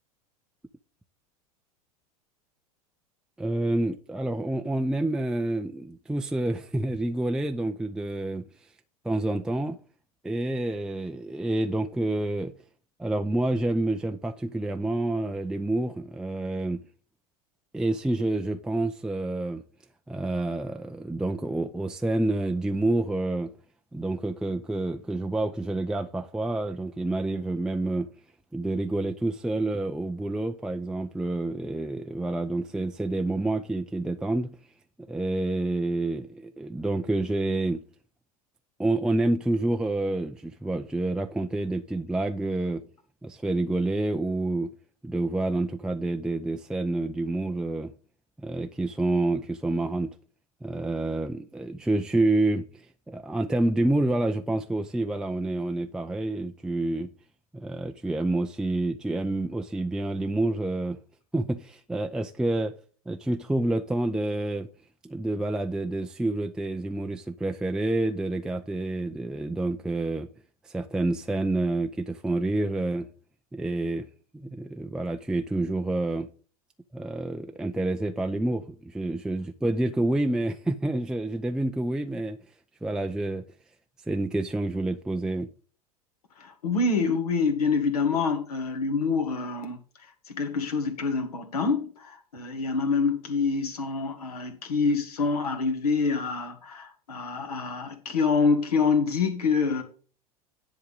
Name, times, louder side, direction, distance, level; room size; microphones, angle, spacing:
voice 1, 3.4-8.4 9.0-9.8 10.2-12.5 13.0-16.8 17.7-19.6 20.1-23.5 23.9-28.1 28.5-34.5 35.1-37.8 38.8-42.8 43.2-44.7 45.0-47.9 48.4-50.1 50.6-57.1 57.5-61.0 61.3-62.7 63.1-64.7 65.0-70.3 70.6-73.1 73.5-74.1 74.3-76.3 76.9-82.4 82.8-83.4 84.1-85.5, right 2 dB, 5° right, 0.5 m, -28 dB
voice 2, 86.4-89.8 90.3-99.8, left 4 dB, 75° left, 1.9 m, -26 dB
10.5 x 3.8 x 7.0 m
figure-of-eight pair, 90°, 20 cm